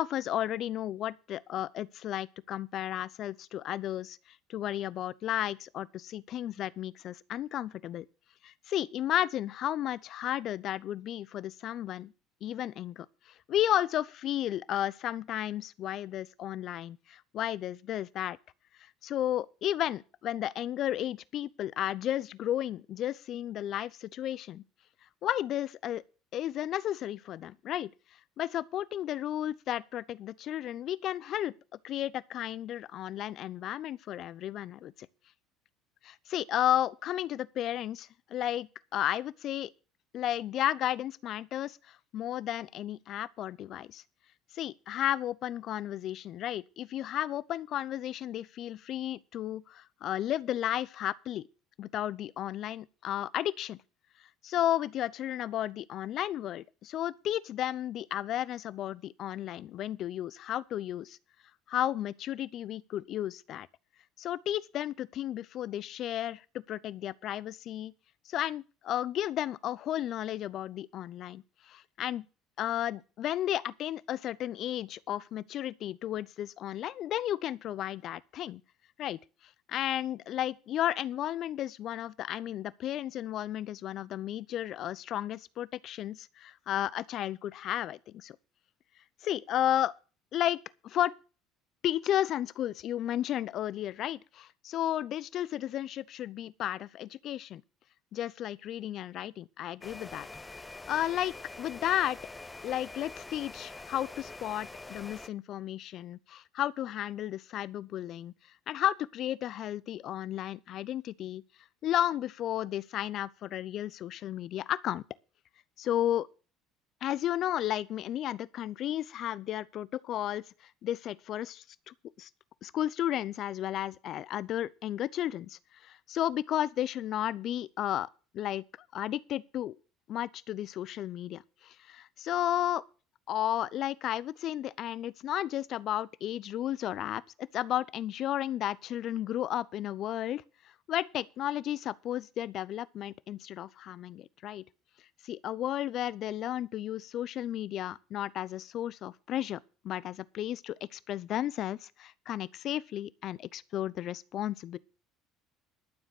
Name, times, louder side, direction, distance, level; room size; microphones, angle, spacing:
voice 1, 0.0-4.2 4.5-8.1 8.4-12.1 12.4-13.1 13.5-18.4 19.0-24.6 25.2-26.0 26.3-27.9 28.4-31.5 31.8-35.1 36.0-39.7 40.1-44.0 44.5-51.5 51.8-53.8 54.4-61.2 61.7-63.7 64.2-67.9 68.3-72.3 72.6-78.6 79.0-79.2 79.7-88.4 89.2-89.9 90.3-91.2 91.8-97.6 98.1-100.3 100.9-102.2 102.6-108.3 108.7-111.4 111.8-115.0 115.8-116.3 117.0-120.4 120.8-122.3 122.6-128.1 128.3-128.6 128.9-129.7 130.1-132.8 133.3-140.4 140.9-144.6 145.2-149.6 149.8-154.8, left 12 dB, 55° left, 0.6 m, -33 dB
sound 1, 99.8-105.3, left 2 dB, 15° left, 0.7 m, -45 dB
12.5 x 7.3 x 6.5 m
hypercardioid pair, 65°, 0 cm